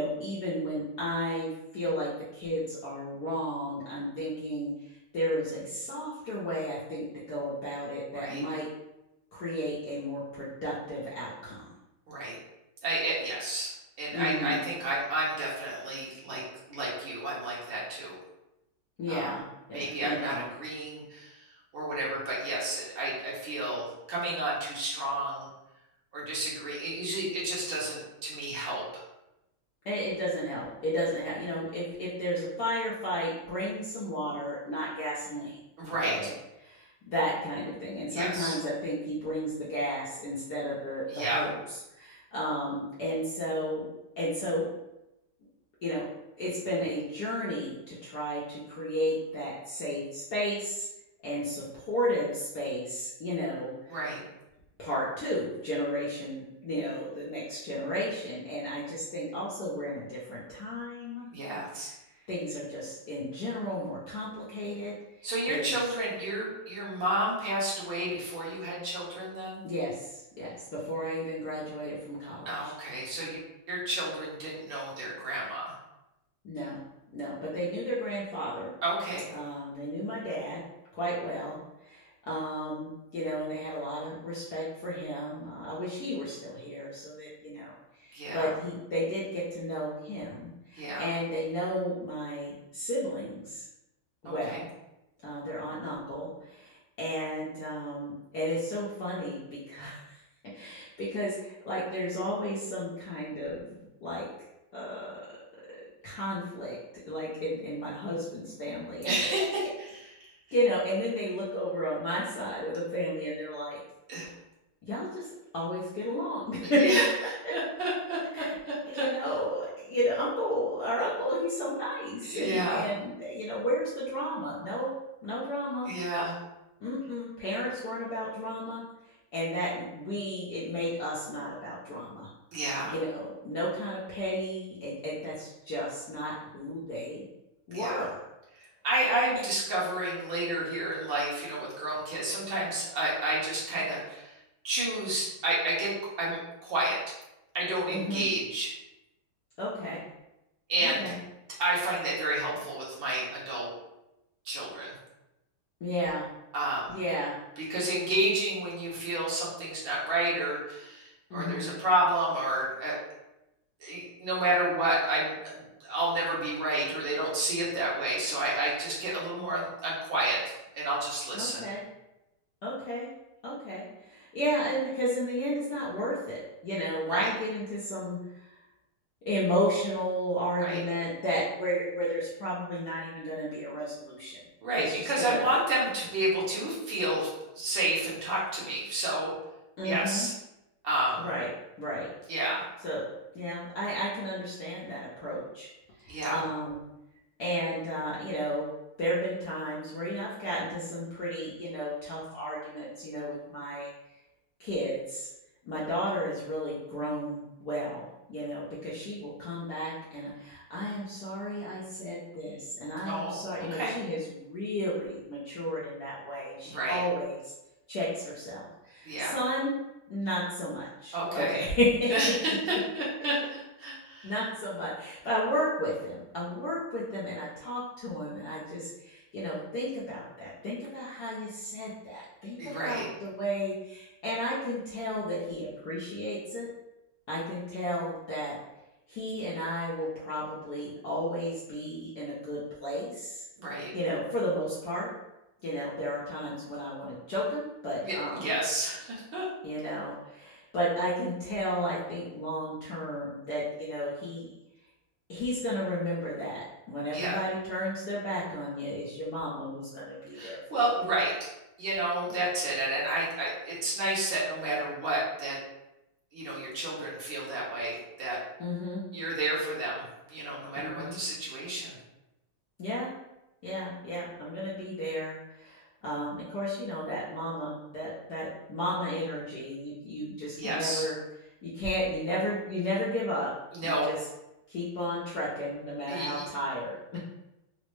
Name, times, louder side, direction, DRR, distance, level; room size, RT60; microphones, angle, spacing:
voice 1, 0.0-4.7 5.1-8.7 9.3-11.7 14.1-14.6 19.0-19.4 19.7-20.5 29.8-35.6 36.0-36.3 36.6-43.8 44.2-44.7 45.8-46.1 46.4-50.9 51.2-54.0 54.8-61.3 62.3-64.9 65.5-65.8 69.6-72.7 76.4-76.8 77.1-78.7 79.3-80.6 80.9-87.7 88.0-93.6 94.2-94.7 95.2-99.4 99.7-100.2 100.5-104.3 104.7-105.2 106.0-106.8 107.1-109.5 110.5-113.8 114.8-117.5 118.3-118.5 118.9-124.9 125.2-125.9 126.8-128.8 129.3-132.3 132.9-137.2 137.7-138.2 147.9-148.3 149.6-150.0 150.8-151.2 155.8-156.3 156.9-157.4 161.3-161.7 171.3-171.8 172.6-173.1 173.4-178.2 178.5-178.6 179.3-184.4 184.8-185.5 189.8-190.3 191.2-191.5 191.8-192.1 192.8-193.0 193.3-195.7 196.0-196.8 197.4-198.7 199.0-203.9 204.6-205.3 205.6-217.5 217.9-219.8 220.1-222.3 224.2-236.7 237.3-238.6 239.1-243.4 243.9-245.1 245.6-248.6 249.6-254.5 255.3-260.9 268.6-269.0 270.8-271.2 272.8-273.1 273.6-281.2 281.6-283.5 283.8-284.2 284.7-287.2, equal, 65° left, -7 dB, 1.0 m, -33 dB
voice 2, 12.8-16.4 16.7-18.2 19.1-19.3 19.7-21.4 21.7-25.5 26.1-29.0 35.8-36.3 38.1-38.6 41.1-41.5 53.9-54.2 61.3-61.9 65.2-69.6 72.5-73.4 73.7-75.7 78.8-79.3 88.1-88.5 90.8-91.1 94.2-94.6 109.0-110.2 114.1-114.3 116.6-117.1 117.5-119.1 122.2-122.8 125.9-126.4 132.5-132.9 137.7-138.1 138.8-144.3 144.6-145.9 146.2-147.1 147.5-148.7 150.7-151.0 151.6-153.7 154.5-155.0 156.5-157.0 157.7-162.9 163.8-171.7 177.1-177.3 180.6-180.8 184.6-187.3 187.5-189.3 189.8-190.3 190.8-191.3 192.3-192.6 196.1-196.4 213.1-213.9 216.7-217.0 219.0-219.4 221.1-221.6 222.1-224.3 232.6-233.1 243.6-243.9 248.0-249.5 257.1-257.4 260.3-261.5 261.8-265.6 266.3-268.4 269.1-271.9 280.6-281.1 283.7-284.1 286.1-286.4, right 1 dB, 65° right, -7 dB, 1.8 m, -31 dB
4.1 x 2.0 x 3.1 m, 0.91 s
omnidirectional pair, 2.4 m